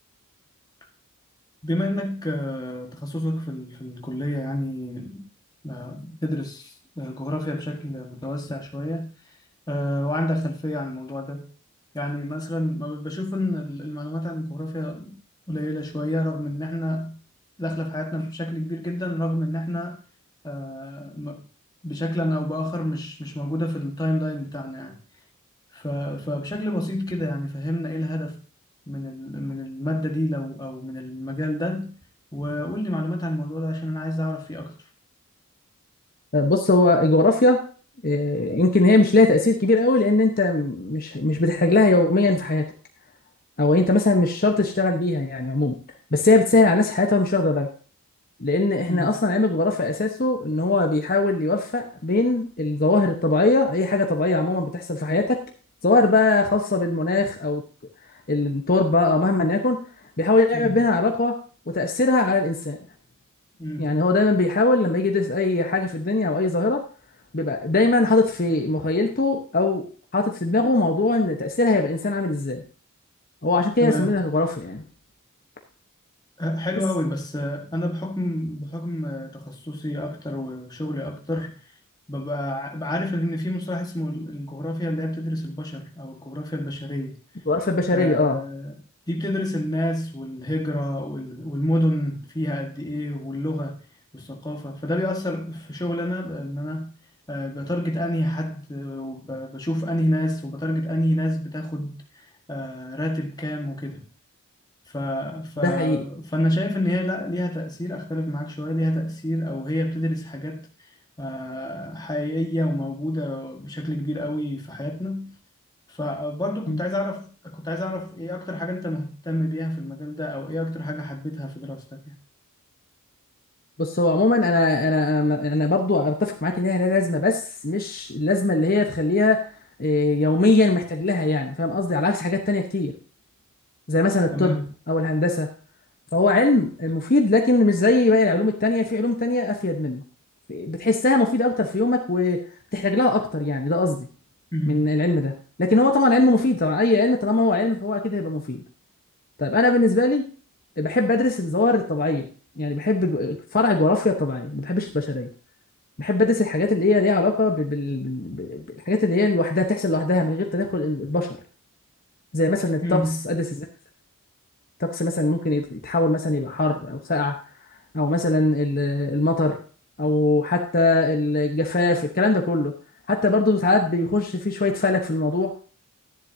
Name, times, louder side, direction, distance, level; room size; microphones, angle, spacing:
voice 1, 1.6-5.3 5.6-9.1 9.7-11.5 11.9-15.2 15.5-17.2 17.6-20.0 20.4-21.4 21.8-25.0 25.7-28.4 28.9-31.9 32.3-34.8 48.9-49.1 60.5-60.8 63.6-63.9 73.8-74.2 76.4-81.6 82.1-87.2 87.9-88.8 89.1-93.8 94.1-96.9 97.3-104.1 104.9-110.9 111.2-115.3 115.9-122.2 134.3-134.7 144.5-144.8 162.8-163.2, left 1 dB, 20° left, 1.5 m, -28 dB
voice 2, 36.3-37.6 38.0-42.6 43.6-45.8 46.1-47.7 48.4-55.4 55.8-57.6 58.3-59.8 60.2-61.4 61.7-62.8 63.8-66.8 67.3-69.9 70.1-72.6 73.4-74.8 87.5-88.4 105.6-106.0 116.7-116.8 123.8-129.4 129.8-132.9 133.9-135.5 136.1-140.0 140.5-142.4 142.7-144.1 144.7-148.6 149.4-150.3 150.8-152.3 152.6-155.3 156.0-161.4 162.3-163.7 164.8-167.3 167.9-169.6 170.0-172.7 173.1-175.5, left 2 dB, 45° left, 1.0 m, -21 dB
13.0 x 10.5 x 2.7 m
head